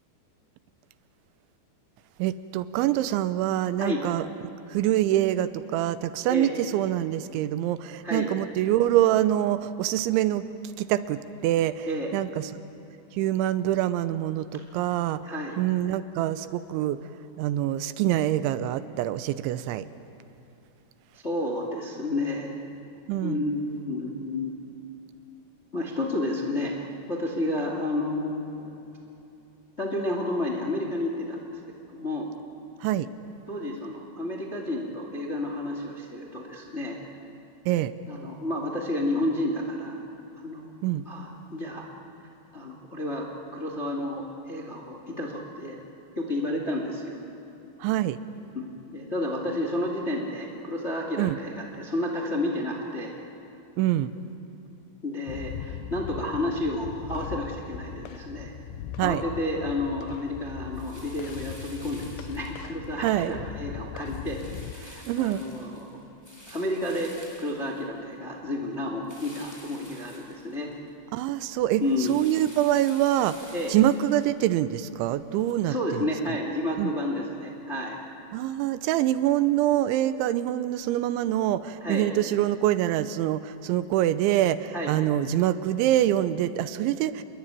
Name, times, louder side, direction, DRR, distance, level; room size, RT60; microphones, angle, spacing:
voice 1, 2.2-4.3 4.7-10.5 10.8-11.9 12.1-12.5 13.1-17.0 17.4-19.9 23.1-23.4 32.8-33.1 37.7-37.9 40.8-41.1 47.8-48.2 51.2-51.4 53.8-54.1 59.0-59.2 63.0-63.5 65.1-65.4 71.1-76.1 76.8-76.9 78.3-87.2, right 13 dB, 90° right, 13 dB, 3.2 m, -25 dB
voice 2, 15.2-15.6 21.2-22.5 23.2-24.5 25.7-26.7 27.1-28.8 29.8-31.6 31.9-32.3 33.5-37.0 38.1-40.0 40.4-40.7 41.0-41.8 42.5-43.3 43.5-45.8 46.1-47.2 48.5-53.1 55.0-58.5 59.0-64.4 64.7-66.0 66.5-67.1 67.4-70.7 71.8-72.2 73.5-73.7 75.6-78.0 81.8-82.1 84.7-84.9, left 1 dB, 25° left, -1 dB, 1.4 m, -31 dB
sound 1, 55.3-64.7, left 9 dB, 85° left, 3.2 m, -39 dB
sound 2, 60.7-62.9 63.3-63.7 64.0-68.3 69.0-70.9 71.2-75.5, equal, 5° left, 3.3 m, -50 dB
27.5 x 22.0 x 9.0 m, 2.9 s
omnidirectional pair, 5.3 m